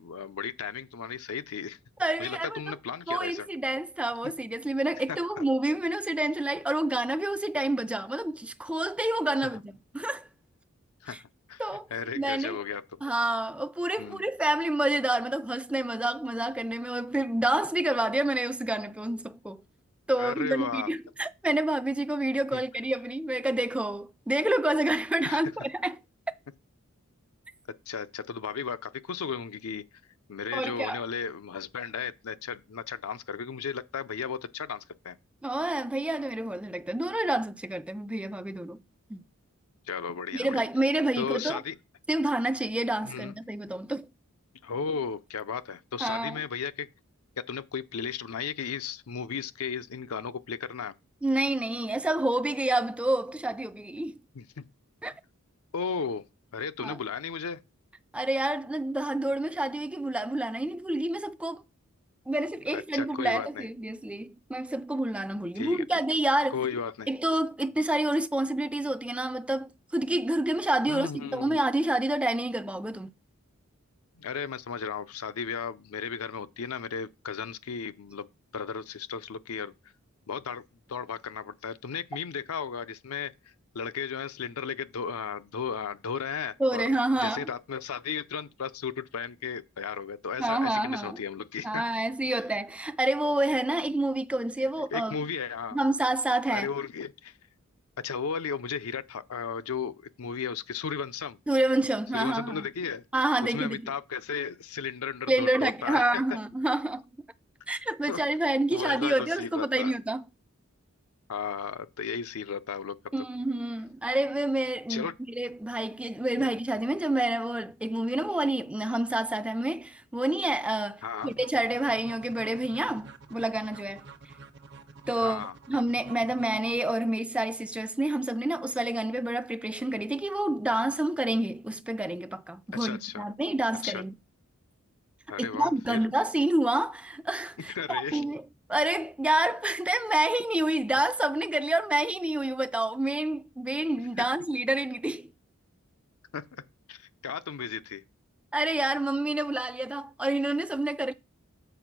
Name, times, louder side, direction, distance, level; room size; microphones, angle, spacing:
voice 1, 0.0-1.8 2.2-3.5 5.1-5.4 11.0-11.2 11.5-11.6 11.9-13.0 14.0-14.3 20.2-20.9 22.5-22.6 25.2-25.4 27.9-29.8 30.3-35.2 39.9-40.6 41.2-41.8 43.0-43.3 44.6-46.9 47.5-50.9 54.3-54.6 55.7-56.2 56.5-57.6 62.7-63.7 65.6-65.8 66.5-67.1 70.9-71.6 74.2-79.7 80.3-80.6 80.9-83.3 83.7-86.8 87.2-91.8 94.9-95.8 96.5-97.3 98.0-101.4 102.1-103.0 103.4-106.1 108.1-108.2 108.7-109.9 111.3-113.0 114.9-115.1 116.3-116.5 121.0-121.3 125.2-125.5 132.7-133.2 133.8-134.0 135.3-136.0 137.7-138.2 144.2-144.3 146.3-146.6 146.9-148.0, left 6 dB, 85° left, 0.5 m, -35 dB
voice 2, 2.0-2.6 3.1-10.3 11.1-11.2 11.6-11.9 12.1-12.6 13.0-19.6 20.1-26.0 30.5-31.0 35.4-38.8 39.1-39.2 40.3-41.6 42.1-44.1 46.0-46.4 51.2-54.2 55.0-55.1 56.8-57.0 58.1-61.6 62.3-66.5 67.1-73.1 86.6-87.5 90.4-91.2 91.6-95.2 95.7-96.7 101.5-102.7 103.1-103.9 105.3-107.0 107.7-110.2 113.1-124.1 125.1-134.1 135.4-138.4 138.7-145.3 148.5-151.1, right 1 dB, 5° right, 0.3 m, -28 dB
sound 1, 121.2-127.2, right 5 dB, 50° right, 0.7 m, -49 dB
7.0 x 4.4 x 6.0 m
head